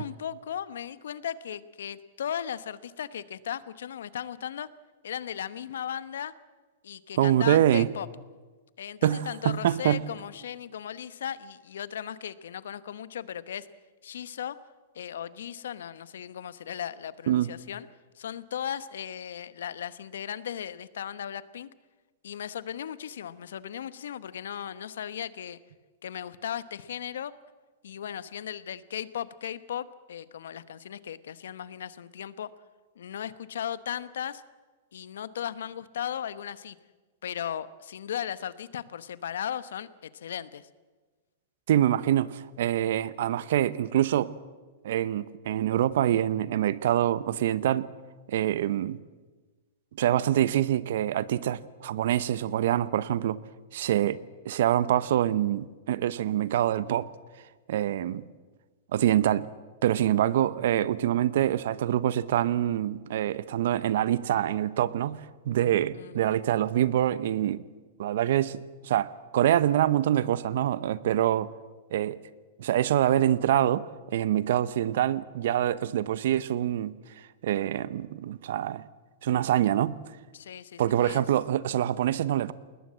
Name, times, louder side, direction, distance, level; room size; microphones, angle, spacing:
voice 1, 0.0-4.7 5.0-6.3 6.8-8.1 8.8-13.7 14.0-14.6 14.9-17.9 18.1-21.7 22.2-25.6 26.0-27.3 27.8-32.5 33.0-34.4 34.9-36.8 37.2-40.7 60.4-60.5 65.9-66.4 80.3-81.2, left 9 dB, 75° left, 0.9 m, -37 dB
voice 2, 7.2-7.9 9.0-10.1 17.3-17.5 41.7-44.3 44.8-47.9 48.3-49.0 50.0-53.4 53.7-57.1 57.7-58.3 58.9-59.5 59.8-67.6 68.0-71.5 71.9-72.2 72.6-77.0 77.4-78.8 79.2-80.0 80.8-82.5, right 11 dB, 70° right, 0.9 m, -25 dB
20.5 x 19.5 x 7.5 m
hypercardioid pair, 120°, 0 cm